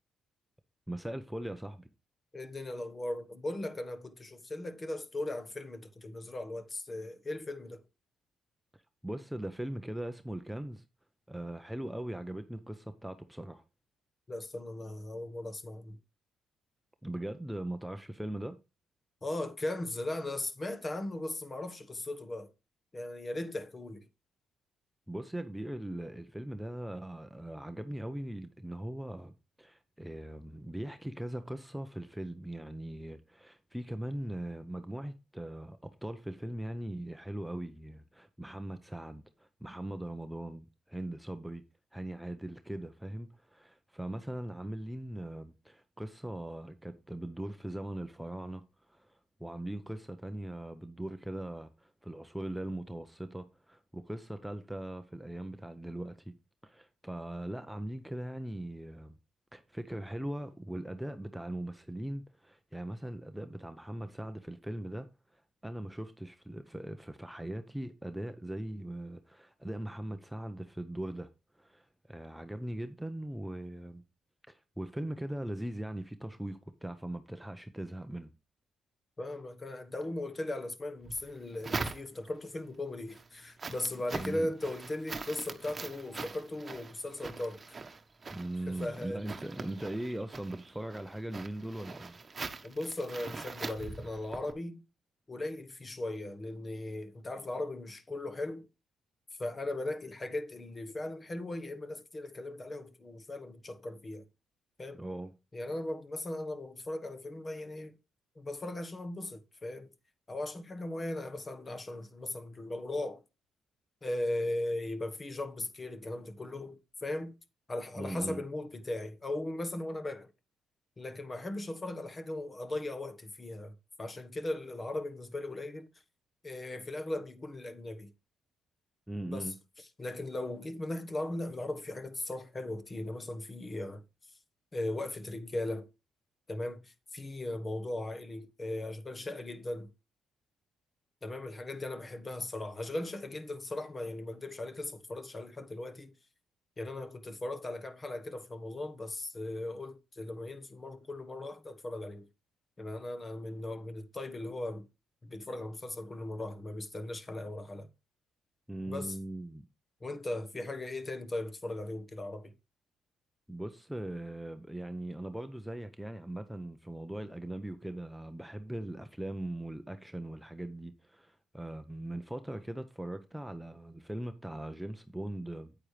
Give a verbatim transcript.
مساء الفل يا صاحبي. ايه الدنيا الاخبار؟ بقول لك انا كنت شفت لك كده ستوري عن فيلم انت كنت منزله على الواتس. ايه الفيلم ده؟ بص، ده فيلم كده اسمه الكنز. آه حلو قوي، عجبتني القصة بتاعته بصراحة. لا استنى، انا اول مره اسمع عنه. بجد ما تعرفش الفيلم ده؟ اه كنز، لا انا سمعت عنه بس ما اعرفش قصته بقى. يعني يا ريت تحكيهولي. بص يا كبير، ال- الفيلم ده آه عجبني قوي ان هو آه بيحكي كذا قصة في الفيلم يعني. في كمان آه مجموعة آه أبطال في الفيلم يعني حلو قوي. محمد سعد، محمد رمضان، هند صبري، هاني عادل كده، فاهم؟ فمثلا عاملين آه، قصة كانت بتدور في زمن الفراعنة، وعاملين قصة تانية بتدور كده في العصور اللي هي المتوسطة، وقصة تالتة في الأيام بتاعت دلوقتي. فلا عاملين كده يعني آه، فكرة حلوة، والأداء بتاع الممثلين. يعني مثلا الأداء بتاع محمد سعد في الفيلم ده، أنا ما شفتش في, في, في في حياتي أداء زي آه، أداء محمد سعد في الدور ده. آه، عجبني جدا. والفيلم كده لذيذ يعني، فيه تشويق وبتاع، فما بتلحقش تزهق منه. فاهمك. انا انت اول ما قلت لي على اسماء الممثلين اللي اللي فيه افتكرته فيلم كوميدي بس بعد كده مم. انت قلت لي القصه بتاعته وافتكرته مسلسل دارك. مم. لا، انت انت ايه اصلا بتتفرج على حاجه اليومين دول ولا ايه؟ بص انا مش هكدب عليك، انا العربي قليل فيه شويه لان انت عارف العربي مش كله حلو. فانا بنقي الحاجات اللي فعلا حلوه، يا اما ناس كتير اتكلمت عليها وبت- وفعلا بتشكر فيها. فاهم؟ اه. يعني انا ب- مثلا انا لما بتفرج على فيلم يعني بتفرج عشان انبسط، فاهم؟ او عشان حاجه معينه، مثلا عشان مثلا لو رعب، آه يبقى في جامب سكير الكلام ده كله، فاهم؟ على على حسب مم. المود بتاعي، او مثلا وانا باكل. لكن ما احبش اتفرج على حاجه اضيع وقت فيها، فعشان كده العربي بالنسبه لي قليل. آه في الاغلب بيكون الاجنبي مم. بس. لكن لو جيت من ناحيه العربي، لا العربي في حاجات الصراحه حلوه كتير. يعني مثلا في آه، وقفه رجاله، تمام. في آه، موضوع عائلي، آه، اشغال شقه جدا. تمام، الحاجات دي انا بحبها الصراحه. اشغال شقه جدا الصراحه، ما يعني ما اكدبش عليك، لسه ما اتفرجتش عليه لحد دلوقتي. يعني انا كنت اتفرجت على كام حلقه كده في رمضان بس، آه، قلت لما ينزل مره كل مره واحده اتفرج عليه. يعني انا انا من من الطيب اللي هو بيتفرج على المسلسل كل مره واحده، ما بيستناش حلقه ورا حلقه بس. مم. وانت في حاجه ايه تاني طيب بتتفرج عليهم كده عربي؟ بص، آه، يعني انا برضو زيك يعني، عامه في موضوع الاجنبي وكده بحب الافلام والاكشن والحاجات دي. آه، من فتره كده اتفرجت على الفيلم بتاع جيمس بوند،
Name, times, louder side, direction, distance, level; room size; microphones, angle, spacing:
voice 1, 0.9-1.9 9.0-10.8 11.3-13.6 17.0-18.6 25.1-29.3 29.6-41.6 41.9-56.3 56.6-59.2 59.5-71.3 71.6-74.0 74.5-78.3 84.2-84.5 88.3-92.2 104.9-105.3 117.9-118.4 129.1-129.5 158.7-159.7 163.5-175.7, right 1 dB, 5° right, 0.8 m, -40 dB
voice 2, 2.3-7.8 14.3-16.0 19.2-22.5 22.9-24.0 79.2-87.8 88.7-89.2 92.6-94.8 95.3-98.7 99.4-104.2 104.8-105.0 105.5-107.9 108.3-109.9 110.3-113.2 114.0-117.3 117.7-120.3 121.0-125.9 126.4-128.1 129.2-129.5 130.0-134.0 134.7-135.9 136.5-136.8 137.1-139.9 141.2-146.1 146.8-152.3 152.8-154.9 155.2-157.9 158.9-159.2 160.0-162.5, left 1 dB, 25° left, 1.4 m, -38 dB
sound 1, 81.0-82.5 82.9-94.5, right 4 dB, 30° right, 1.2 m, -42 dB
9.0 x 8.8 x 3.3 m
cardioid pair, 90°, 0 cm